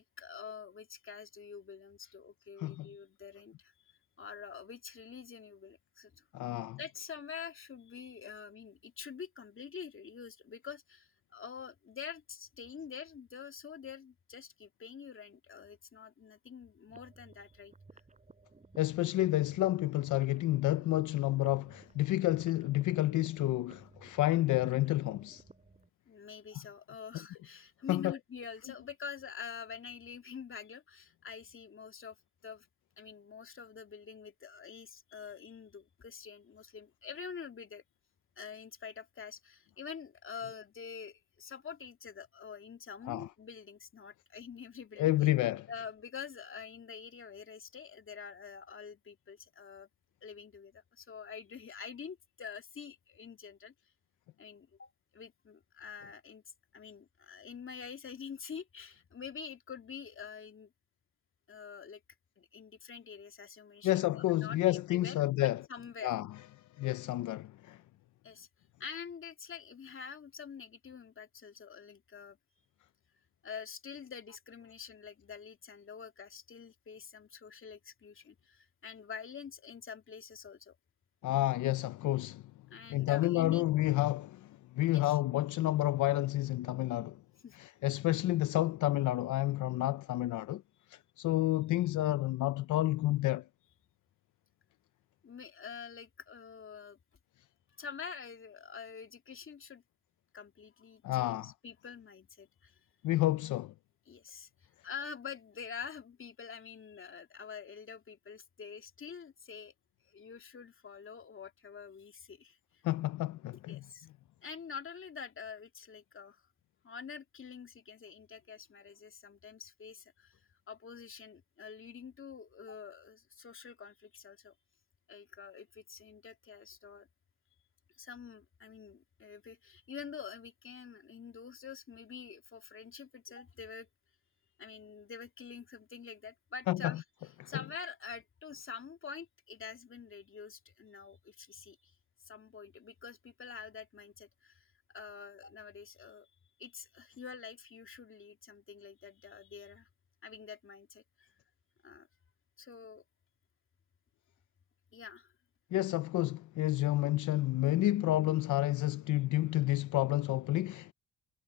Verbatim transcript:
uh, which caste do you belongs to? Okay, we give the rent, or uh, which religion you belong to. Ah, That somewhere should be. Uh, I mean, it should be completely reduced because uh, they're staying there, the, so they're just keep paying you rent. Uh, it's not nothing more than that, right? especially the Islam peoples are getting that much number of difficulties difficulties to find their rental homes. Maybe so. Uh, may not be also because uh, when I live in Bangalore, I see most of the. I mean, most of the building with uh, is uh, Hindu, Christian, Muslim. Everyone will be there, uh, in spite of caste. Even uh, they support each other uh, in some Ah, buildings, not in every building. everywhere. Uh, because uh, in the area where I stay, there are uh, all people uh, living together. So I do, I didn't uh, see in general. I mean, with uh, in I mean, uh, in my eyes, I didn't see. Maybe it could be uh, in uh, like in different areas, as you Yes, mentioned, of uh, course. not Yes, things everywhere, are but there. somewhere. Ah, yes, somewhere. Yes, and it's like we have some negative impacts also. Like uh, uh, still the discrimination, like Dalits and lower caste, still face some social exclusion and violence in some places also. Ah, yes, of course. In And uh, Tamil Nadu, any we have we yes, have much number of violences in Tamil Nadu, especially in the South Tamil Nadu. I am from North Tamil Nadu, so things are not at all good there. may- uh, like. Uh, somewhere uh, uh, education should completely change Ah, people mindset. we hope so. Yes, uh, but there are people, I mean, uh, our elder people, they still say you should follow whatever we say. Yes, and not only that, uh, it's like uh, honor killings, you can say intercaste marriages sometimes face opposition, uh, leading to uh, social conflicts also, like uh, if it's intercaste or some. I mean, uh, we, even though we can in those days, maybe for friendship itself they were, I mean, they were killing something like that, but uh, somewhere uh, to some point it has been reduced now, if you see some point, because people have that mindset uh, nowadays. Uh, it's your life, you should lead, something like that. Uh, they're having that mindset. uh, so yeah. Yes, of course. As you mentioned, many problems arises due, due to these problems. Hopefully,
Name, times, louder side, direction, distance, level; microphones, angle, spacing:
voice 1, 0.0-3.7 4.2-6.2 6.8-17.7 26.1-32.2 32.4-32.7 33.0-37.8 38.4-45.1 45.7-49.9 50.2-53.7 54.4-60.7 61.5-62.0 62.4-66.1 68.2-68.5 68.8-72.4 73.4-80.8 82.7-83.6 84.9-85.2 87.4-87.6 95.2-97.0 97.8-99.8 100.3-102.8 104.1-109.7 110.0-112.8 113.7-114.1 114.4-116.4 116.8-120.4 120.7-124.5 125.1-127.1 128.0-133.9 134.6-137.0 137.5-141.9 142.2-144.6 144.9-146.3 146.6-149.9 150.2-151.3 151.8-152.1 152.6-153.0 154.9-155.3, left 6 dB, 45° left, 2.9 m, -47 dB
voice 2, 6.3-6.8 18.8-25.4 27.9-28.1 43.1-43.3 45.0-45.7 63.8-65.6 66.0-66.3 66.8-67.8 81.2-82.4 82.9-87.2 87.6-90.6 90.9-93.4 101.0-101.5 103.0-103.7 112.8-113.8 136.7-137.0 137.4-137.5 155.7-160.9, left 15 dB, 80° left, 0.8 m, -30 dB
sound 1, 16.9-25.9, right 3 dB, 25° right, 4.6 m, -59 dB
cardioid pair, 90°, 30 cm